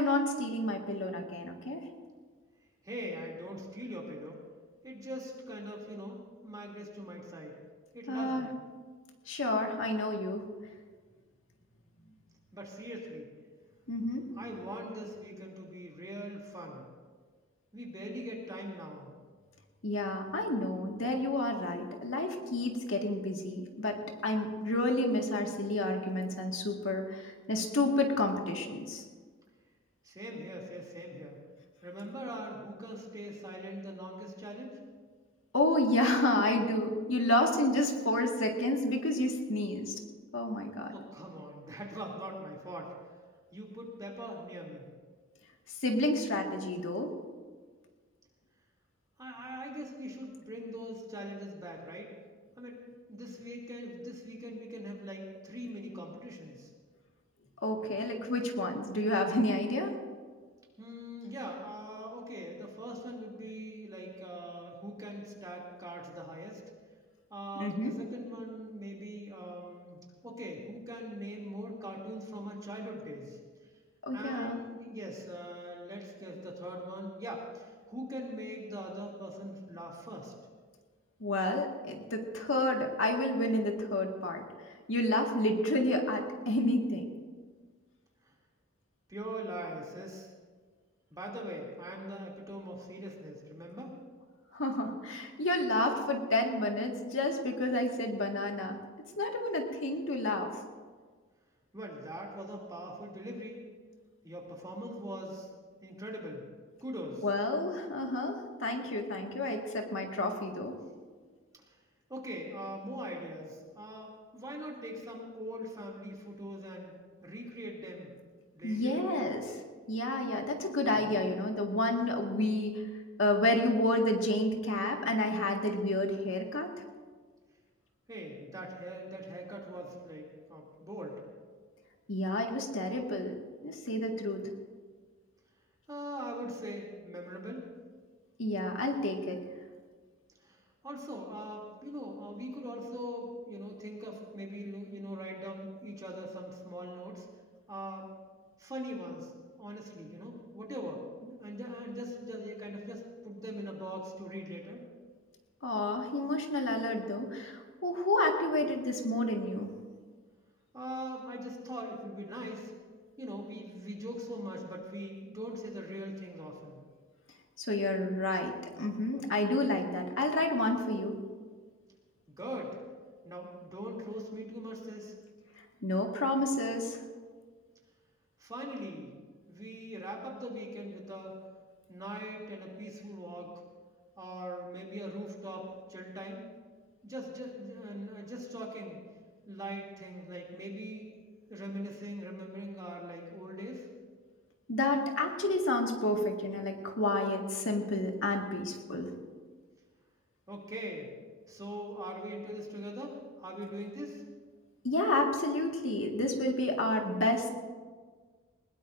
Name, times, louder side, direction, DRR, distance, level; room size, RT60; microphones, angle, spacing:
voice 1, 0.0-1.9 8.1-8.5 9.3-10.4 13.9-14.3 19.8-29.0 35.5-40.0 40.3-41.0 45.8-47.1 57.6-60.0 67.6-67.9 74.0-74.6 81.2-84.4 84.9-87.1 94.5-98.8 99.1-100.5 107.2-110.8 118.6-119.6 119.9-122.8 123.2-126.7 132.1-133.4 133.6-134.5 138.4-139.4 155.6-159.7 167.6-171.2 175.8-177.0 194.7-199.1 204.8-207.5, left 1 dB, 75° left, 2 dB, 1.8 m, -30 dB
voice 2, 2.8-4.4 4.8-6.2 6.4-7.6 7.9-8.5 12.5-13.3 14.4-16.8 17.7-19.1 30.0-31.4 31.8-34.8 40.9-42.9 43.5-44.9 49.2-52.1 52.6-52.8 53.1-56.7 60.8-66.6 67.3-73.4 74.1-80.3 88.2-88.3 89.1-90.3 91.1-93.9 101.7-103.6 104.2-105.5 105.8-106.4 106.8-107.2 111.6-111.8 112.1-116.9 117.2-118.1 118.5-119.1 128.1-131.2 135.9-137.7 140.4-147.3 147.7-148.1 148.6-154.8 160.7-162.7 163.2-166.8 172.3-172.8 173.2-175.1 178.4-179.1 179.5-181.3 181.9-183.5 184.2-186.5 187.0-189.0 189.5-191.2 191.5-193.9 200.5-201.1 201.5-204.2, equal, 20° right, -3 dB, 2.8 m, -42 dB
21.0 x 20.5 x 2.6 m, 1.5 s
head